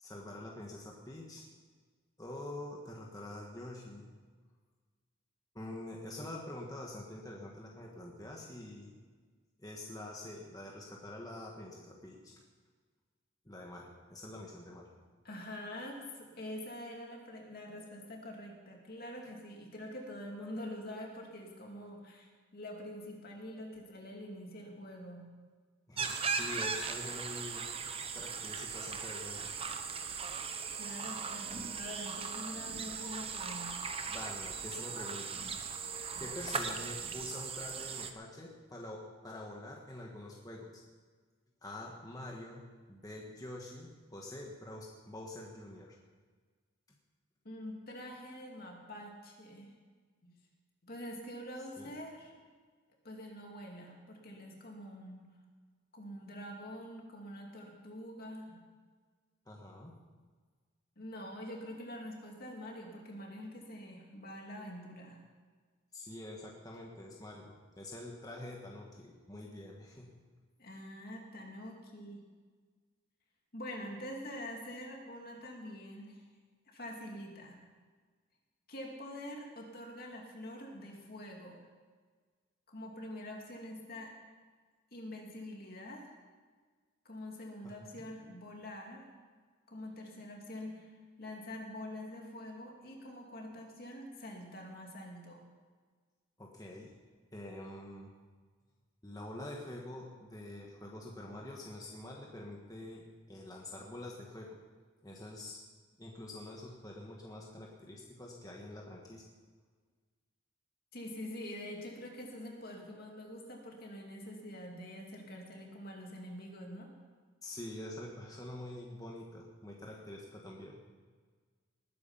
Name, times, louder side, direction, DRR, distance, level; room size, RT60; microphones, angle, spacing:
voice 1, 0.0-1.5 2.2-4.1 5.5-8.9 9.6-12.3 13.4-14.9 25.9-27.7 28.1-29.5 32.5-32.6 34.1-35.5 36.2-40.8 41.6-46.0 51.8-51.9 59.5-60.0 65.9-70.1 87.6-88.1 96.4-97.0 97.3-98.1 99.0-104.6 105.0-105.6 106.0-109.2 117.4-120.8, left 1 dB, 15° left, -1 dB, 1.4 m, -46 dB
voice 2, 15.2-25.3 30.8-33.9 47.4-49.8 50.2-50.3 50.8-52.3 53.0-55.3 55.9-58.6 61.0-65.2 70.6-72.2 73.5-76.2 76.7-77.6 78.7-81.7 82.7-84.1 84.9-86.2 87.0-89.1 89.7-95.4 110.9-116.9, left 1 dB, 45° left, 0 dB, 2.6 m, -45 dB
sound 1, 26.0-38.1, right 5 dB, 25° right, 0.8 m, -38 dB
19.5 x 9.5 x 5.6 m, 1.5 s
head